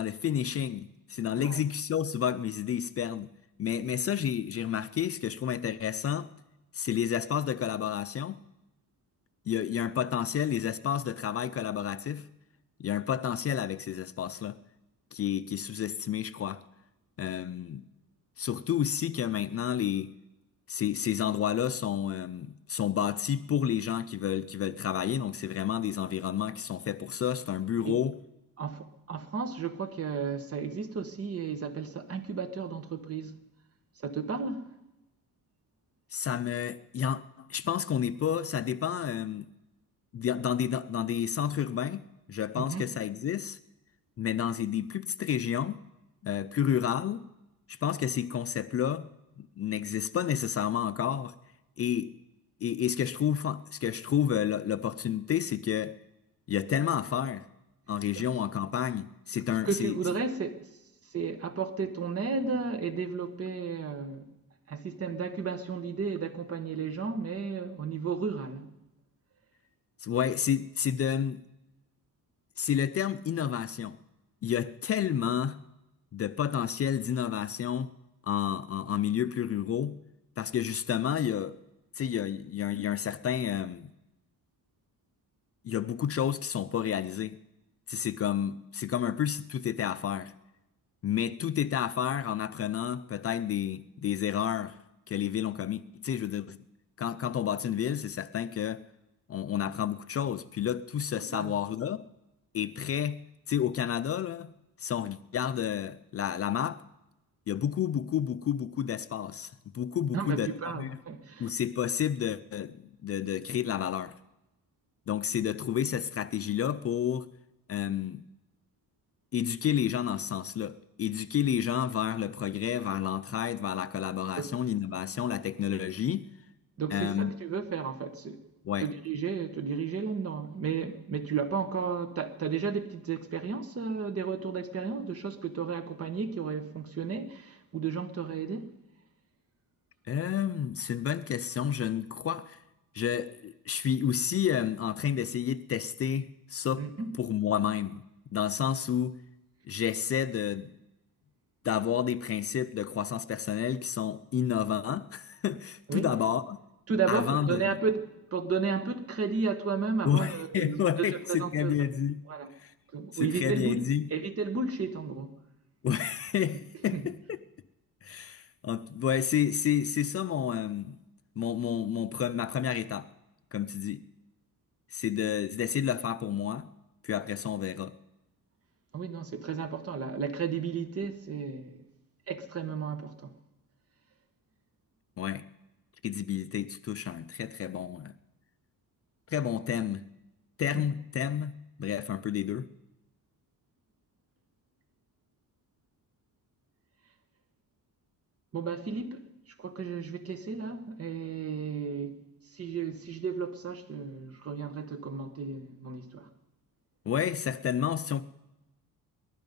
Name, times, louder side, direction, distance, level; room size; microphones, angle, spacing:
voice 1, 0.0-3.3 3.6-6.3 6.7-8.4 9.5-12.3 12.8-14.6 15.1-16.6 17.2-17.9 18.4-20.1 20.7-28.2 36.1-39.5 40.1-42.0 42.3-43.6 44.2-45.8 46.2-47.3 47.7-49.1 49.4-51.3 51.8-52.1 52.6-56.0 56.5-57.5 57.9-60.0 70.0-71.4 72.6-74.0 74.4-75.6 76.1-77.9 78.2-80.0 80.4-81.6 82.0-83.9 85.6-87.4 87.9-90.3 91.0-94.8 95.1-96.6 97.0-98.8 99.3-102.1 102.5-104.5 104.8-106.8 107.5-111.0 111.4-114.1 115.1-117.3 117.7-118.2 119.3-126.3 126.9-127.3 128.7-128.9 140.1-142.6 142.9-146.8 147.2-148.0 148.3-149.2 149.7-150.7 151.6-156.6 157.1-157.8 160.0-162.2 162.6-162.7 163.1-164.1 165.8-167.4 168.0-171.0 171.4-173.1 173.5-174.0 174.9-176.7 177.0-177.9 185.2-185.4 186.0-188.1 189.3-190.1 190.6-191.5 191.8-192.7 207.1-208.2, left 9 dB, 40° left, 0.5 m, -30 dB
voice 2, 28.6-33.4 34.0-34.7 42.6-42.8 58.2-58.3 59.6-60.7 61.1-64.3 64.7-68.7 101.2-101.5 110.1-111.5 124.4-124.5 126.8-128.4 128.8-138.7 146.8-147.1 155.9-156.1 156.9-161.9 162.3-162.5 162.9-165.3 166.9-167.1 178.9-181.8 182.3-183.3 190.7-190.8 198.5-199.2 199.6-202.2 202.5-206.3, right 5 dB, 40° right, 1.3 m, -33 dB
19.0 x 12.5 x 5.3 m
cardioid pair, 110°, 35 cm